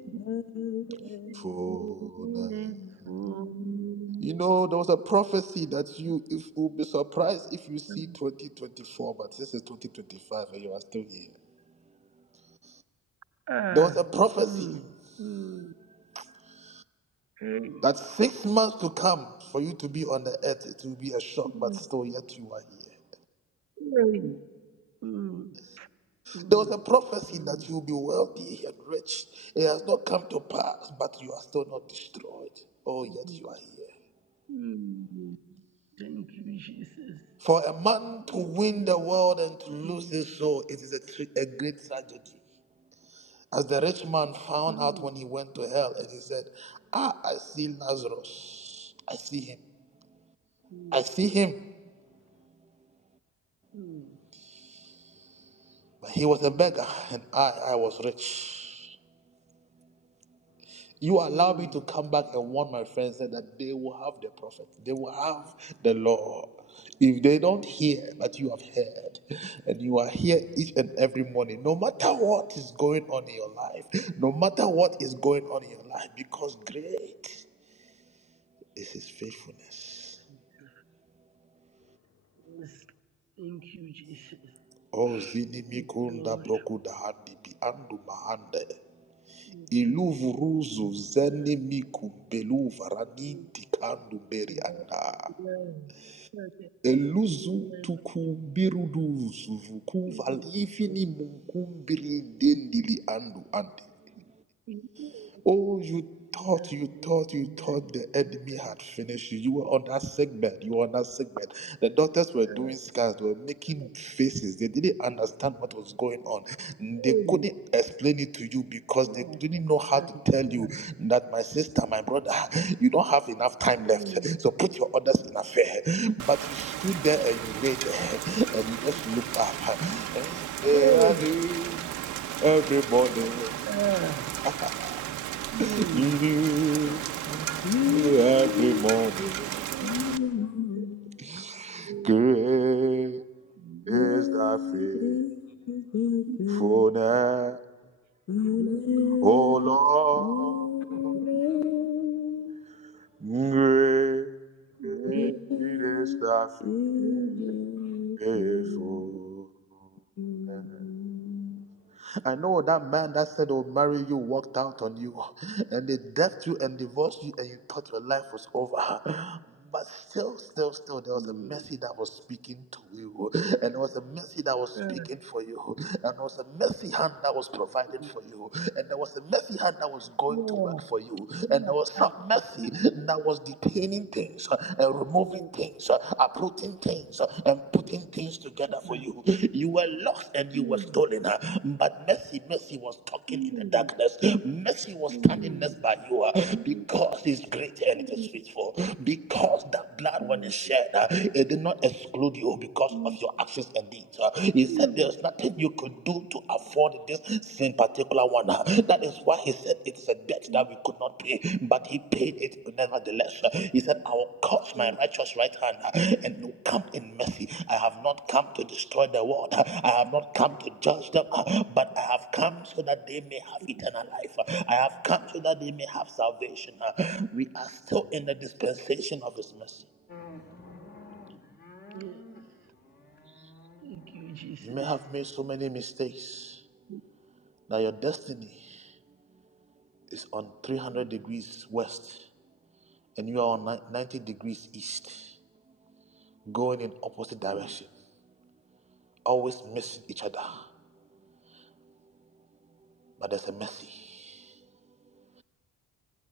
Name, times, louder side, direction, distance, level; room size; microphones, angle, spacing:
voice 1, 0.0-1.6 2.7-2.9 3.2-3.9 136.8-137.0 137.6-138.9 139.8-141.2 143.9-145.4 145.7-146.8 148.3-149.8 150.2-152.6 155.1-156.3 156.6-159.0 160.2-161.7, left 9 dB, 55° left, 1.0 m, -29 dB
voice 2, 0.9-1.4 1.7-4.4 6.0-6.2 7.9-8.2 13.5-14.0 14.4-14.9 15.2-15.7 17.4-17.8 21.4-21.8 23.8-24.4 25.0-25.9 26.3-26.6 27.4-27.7 33.0-33.4 34.5-35.4 36.0-37.2 38.3-39.0 39.8-40.0 44.7-45.2 50.7-51.0 53.7-54.2 61.2-61.7 80.3-80.7 82.5-82.8 83.4-84.4 85.1-85.4 85.7-86.6 89.5-90.0 90.5-90.9 91.2-91.5 93.3-93.5 94.5-94.8 95.4-95.9 96.3-96.7 97.3-98.4 98.6-98.7 100.1-100.4 100.9-101.0 104.2-104.3 104.7-105.3 106.5-106.7 106.9-107.9 108.5-108.8 112.4-112.8 113.7-114.0 116.9-117.4 119.0-119.4 119.9-120.1 120.4-120.7 123.8-124.4 128.5-129.0 130.7-131.2 133.7-134.3 135.5-136.2 139.7-140.2 140.6-140.9 141.9-142.3 143.6-144.3 146.3-146.8 148.5-149.2 151.1-151.4 154.8-155.4 157.0-157.5 158.6-159.2 171.1-171.6 174.7-175.1 178.0-178.1 180.3-180.8 181.5-182.4 185.2-185.5 188.8-189.1 190.5-190.9 193.3-193.9 195.1-195.9 196.5-196.8 197.9-198.3 200.2-200.5 202.9-203.2 204.7-205.1 210.5-210.7 214.8-215.0 223.8-223.9 231.9-232.2 233.8-234.9 236.9-237.0 240.9-241.1 247.4-247.8 250.4-250.6, right 11 dB, 60° right, 0.8 m, -34 dB
voice 3, 1.4-1.9 2.3-2.5 4.2-7.4 7.7-8.3 9.0-9.1 10.3-11.0 13.7-14.7 17.8-19.2 19.5-20.5 20.8-22.2 22.5-22.6 26.5-29.2 29.6-30.8 31.3-31.6 31.9-32.0 32.4-32.5 32.9-33.5 37.4-40.6 41.4-42.0 43.5-46.4 46.9-48.1 49.1-49.4 50.9-51.5 56.0-58.7 61.0-64.1 64.9-65.4 65.8-66.4 67.0-68.9 69.3-75.6 75.9-76.1 76.4-77.0 78.8-78.9 79.2-79.3 79.8-80.0 84.9-87.1 87.6-87.7 88.1-88.6 89.7-91.8 92.3-93.3 93.8-94.0 94.3-94.5 94.9-95.1 96.8-101.3 101.5-103.6 105.5-106.0 106.3-108.7 109.1-111.1 111.4-113.3 113.6-115.5 116.0-117.4 117.7-118.6 118.9-131.8 132.4-133.5 134.4-134.9 135.6-137.0 137.2-137.5 137.9-139.5 141.3-143.2 143.9-145.2 146.6-147.6 149.2-150.7 153.2-154.3 154.8-155.2 155.6-156.5 158.2-159.4 160.5-160.6 162.1-168.2 168.5-169.4 169.7-169.8 170.2-171.2 171.5-172.1 172.9-175.0 175.3-176.3 176.6-177.8 178.4-180.4 180.9-192.2 192.5-192.9 193.7-197.9 198.6-202.9 203.2-203.6 204.2-205.1 205.4-209.8 210.3-210.6 211.0-212.5 212.8-216.8 217.2-218.4 218.7-220.5 220.8-222.6 222.9-228.3 228.6-229.2 234.7-236.4 237.7-238.2 240.1-240.4 240.7-241.4 241.7-242.0 243.2-244.1 244.4-244.6 244.8-245.0 246.5-246.9 247.4-247.8 249.3-250.5 253.3-253.7, right 4 dB, 20° right, 0.7 m, -27 dB
Rain, 126.2-140.2, right 13 dB, 90° right, 0.9 m, -34 dB
Amb cowboy cow dog gaucho, 230.1-235.6, left 3 dB, 30° left, 2.2 m, -50 dB
26.5 x 16.0 x 9.6 m
cardioid pair, 90°, 30 cm